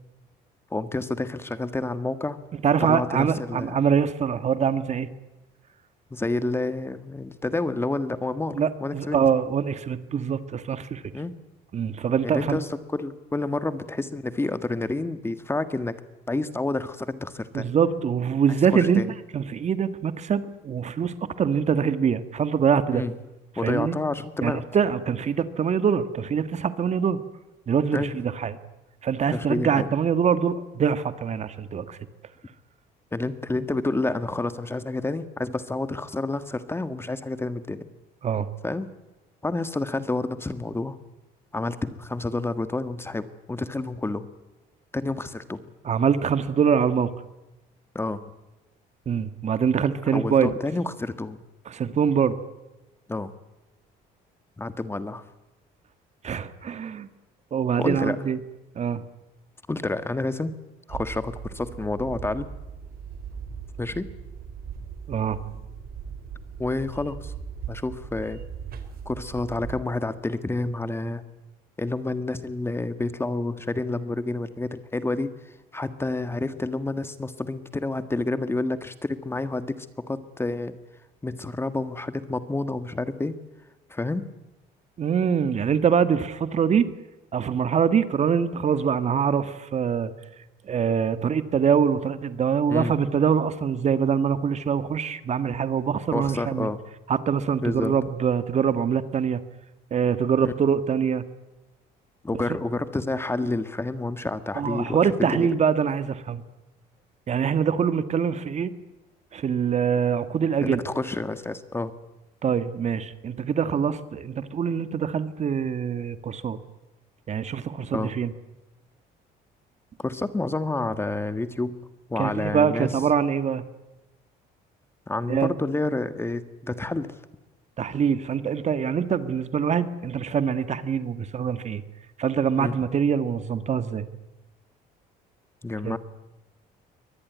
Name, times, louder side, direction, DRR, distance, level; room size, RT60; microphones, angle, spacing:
voice 1, 0.7-2.4 2.8-3.8 6.1-8.5 8.8-9.2 11.1-11.3 12.2-15.9 16.3-17.7 18.5-19.1 22.9-23.1 23.6-24.6 27.9-28.1 29.3-29.9 33.1-37.8 38.6-38.9 39.4-41.0 41.5-44.2 44.9-45.6 47.9-48.2 50.1-51.4 53.1-53.3 54.6-55.2 57.8-58.2 59.7-60.5 60.9-62.5 63.8-64.1 66.6-67.3 67.7-68.4 69.0-71.2 71.8-75.3 75.7-80.7 81.2-83.4 83.9-84.2 92.7-93.0 96.1-96.8 97.6-98.0 100.4-100.5 102.2-105.5 110.6-111.9 117.9-118.1 120.0-121.7 122.1-122.9 125.1-127.1 132.6-132.7 135.6-136.0, left 2 dB, 15° left, 11 dB, 1.6 m, -29 dB
voice 2, 2.6-5.1 8.5-11.0 11.7-12.6 17.5-19.0 19.3-23.0 23.6-24.0 24.4-27.2 27.7-28.6 29.0-32.0 38.2-38.5 45.8-47.1 49.0-50.5 51.6-52.4 56.2-57.1 57.5-58.4 58.7-59.0 65.1-65.4 85.0-86.9 87.3-90.1 90.6-96.7 97.1-99.4 99.9-101.2 102.5-102.6 104.5-106.4 107.3-108.7 109.3-110.8 112.4-116.6 117.3-118.3 122.2-123.6 125.3-125.5 127.8-131.8 132.2-134.1 135.8-136.0, right 7 dB, 40° right, 12 dB, 1.6 m, -24 dB
sound 1, 60.9-69.8, right 7 dB, 60° right, 3.4 m, -39 dB
23.5 x 19.5 x 9.5 m, 1.0 s
cardioid pair, 110°, 17 cm